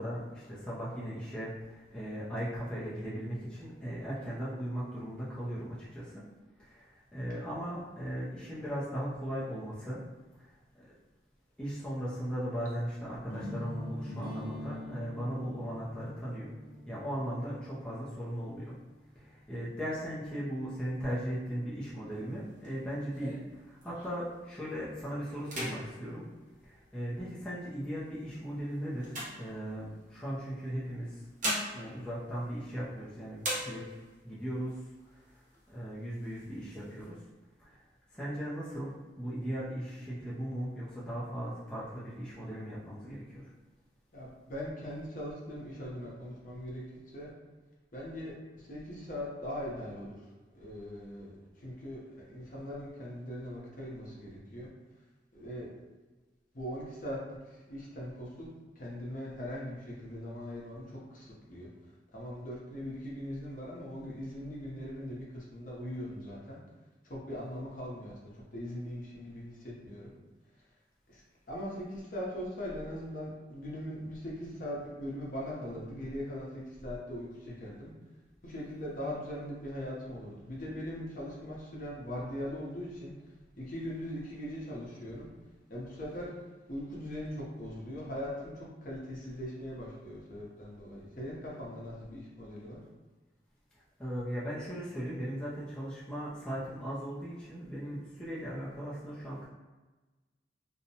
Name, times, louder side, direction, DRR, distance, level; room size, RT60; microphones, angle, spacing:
voice 1, 0.0-6.2 6.6-10.0 10.4-10.5 11.6-16.5 16.9-18.8 19.2-26.3 26.6-31.2 31.7-34.0 34.2-34.8 35.1-37.2 37.6-37.8 38.1-43.5 94.0-99.5, equal, 5° left, -9 dB, 0.4 m, -38 dB
sound 1, 13.3-19.2, left 1 dB, 90° left, 0.6 m, -43 dB
sound 2, 22.2-24.3 24.8-25.0 25.4-27.3 28.0-30.1 31.0-33.0 33.4-34.2 34.7-34.8 35.1-35.7 36.2-37.1, equal, 45° right, 0.7 m, -40 dB
voice 2, 44.1-46.8 47.1-47.3 47.9-50.1 50.5-51.4 51.6-54.7 55.3-55.7 56.5-57.2 57.7-58.5 58.8-61.7 62.1-66.6 67.1-68.1 68.5-70.1 71.1-71.2 71.5-77.9 78.4-83.1 83.6-85.3 85.7-86.3 86.7-92.8, equal, 50° left, -5 dB, 0.7 m, -40 dB
2.6 x 2.1 x 2.7 m, 1.2 s
head